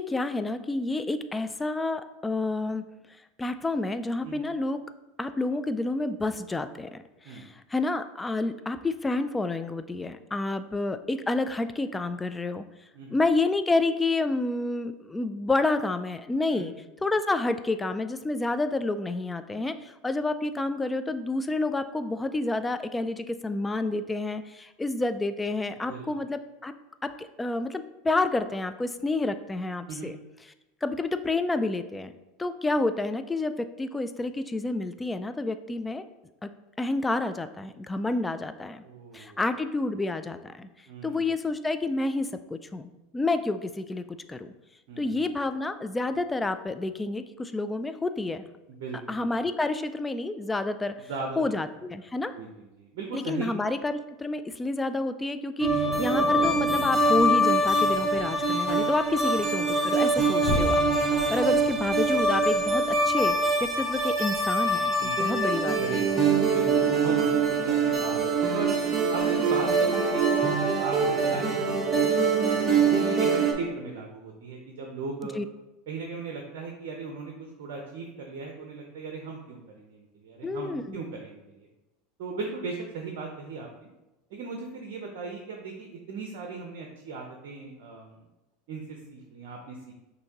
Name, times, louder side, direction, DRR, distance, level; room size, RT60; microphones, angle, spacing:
voice 1, 0.0-2.8 3.4-4.8 5.2-12.6 13.1-16.7 17.0-26.7 27.0-30.1 30.8-32.1 32.4-36.0 36.4-36.5 36.8-38.8 39.1-40.7 41.0-44.5 45.0-48.4 49.1-51.0 51.4-52.3 53.1-63.4 63.6-65.8 75.3-75.5 80.4-81.0, left 2 dB, 15° left, 10 dB, 0.3 m, -29 dB
voice 2, 38.8-39.4 40.9-41.3 44.9-45.2 48.7-49.3 51.1-51.4 52.3-53.5 55.6-55.7 59.2-59.5 61.2-61.5 65.0-65.4 65.8-68.8 69.1-75.4 75.9-77.3 77.6-81.7 82.2-83.9 84.3-88.2 88.7-89.9, right 4 dB, 65° right, 2 dB, 0.7 m, -38 dB
sound 1, 55.6-73.5, right 3 dB, 30° right, 0.9 m, -24 dB
sound 2, 60.4-67.0 67.4-67.7 68.1-68.3 68.8-68.9, right 1 dB, 75° left, 0.9 m, -38 dB
6.3 x 2.6 x 2.9 m, 1.0 s
hypercardioid pair, 100°, 0 cm